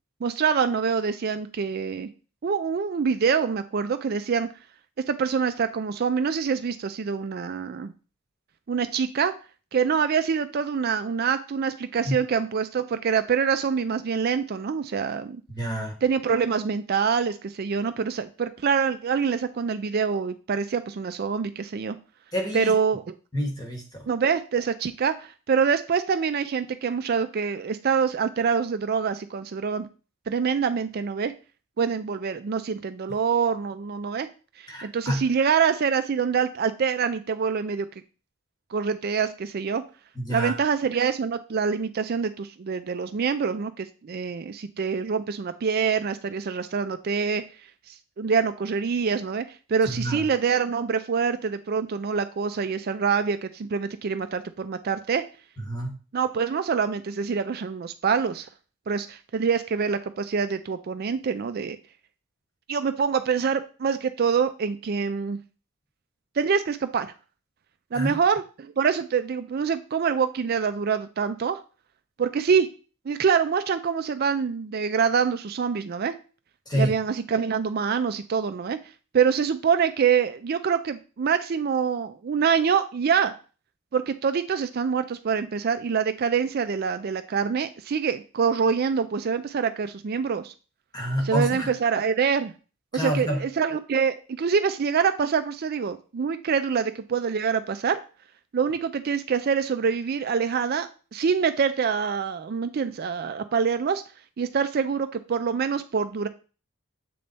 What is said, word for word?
Mostraban, ¿no veo? Decían que hubo hubo un video, me acuerdo, que decían, esta persona está como zombie, no sé si has visto, ha sido una, una chica, que no, había sido todo una, un acto, una explicación que han puesto, porque era, pero era zombie más bien lento, ¿no? O sea, Ya. tenía problemas mentales, qué sé yo, ¿no? Pero, sa- pero claro, alguien le sacó en el video y parecía pues una zombie, qué sé yo. He visto, he Pero visto, he visto. no ves de esa chica, pero después también hay gente que ha mostrado que estados alterados de drogas y cuando se drogan tremendamente, ¿no ve? Pueden volver, no sienten dolor, no, no, no ve. Entonces, Ah, si llegara a ser así donde al- alteran y te vuelven medio que correteas, qué sé yo, la ya. ventaja sería eso, ¿no? La limitación de tus, de, de los miembros, ¿no? Que eh, si te rompes una pierna, estarías arrastrándote, s- un día no correrías, ¿no ve? Pero si sí le Claro. diera a un hombre fuerte de pronto, ¿no? La cosa y esa rabia que simplemente quiere matarte por matarte, Ajá. no, pues no solamente es decir agarrar unos palos, pues tendrías que ver la capacidad de tu oponente, ¿no? De, yo me pongo a pensar más que todo en que mm, tendrías que escapar. La Ah, mejor, por eso te digo, pues no sé cómo el Walking Dead ha durado tanto, porque sí, y claro, muestran cómo se van degradando sus zombies, ¿no ve? Ya sí. habían así caminando manos y todo, ¿no ve? Pero se supone que yo creo que máximo un año y ya, porque toditos están muertos para empezar y la decadencia de la, de la carne sigue corroyendo, pues se va a empezar a caer sus miembros, Ah, se o van a sea, empezar a herer. O sea claro, o que sea, es algo que, inclusive si llegara a pasar, por eso digo, muy crédula de que pueda llegar a pasar, lo único que tienes que hacer es sobrevivir alejada, sin meterte a, ¿me entiendes?, a, a palearlos y estar seguro que por lo menos por durar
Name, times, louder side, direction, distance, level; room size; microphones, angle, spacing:
voice 1, 0.2-2.1 2.4-4.5 5.1-7.9 8.7-9.3 9.7-15.4 16.0-22.0 22.5-23.0 24.1-29.9 30.3-31.3 31.8-34.3 34.6-37.9 38.7-39.8 40.3-47.4 47.9-49.4 49.7-55.2 56.1-58.5 58.9-61.8 62.7-65.4 66.4-67.1 67.9-71.6 72.2-72.7 73.1-76.1 76.7-78.8 79.1-83.3 83.9-90.5 91.2-92.5 92.9-98.0 98.5-104.0 104.4-106.3, right 6 dB, 45° right, 0.4 m, -25 dB
voice 2, 15.5-16.0 22.3-22.7 23.3-24.1 34.7-35.2 40.1-40.5 49.9-50.2 55.6-56.0 67.9-68.2 76.7-77.0 90.9-91.7 92.9-93.4, equal, 20° left, 1.2 m, -28 dB
7.6 x 3.4 x 4.0 m
head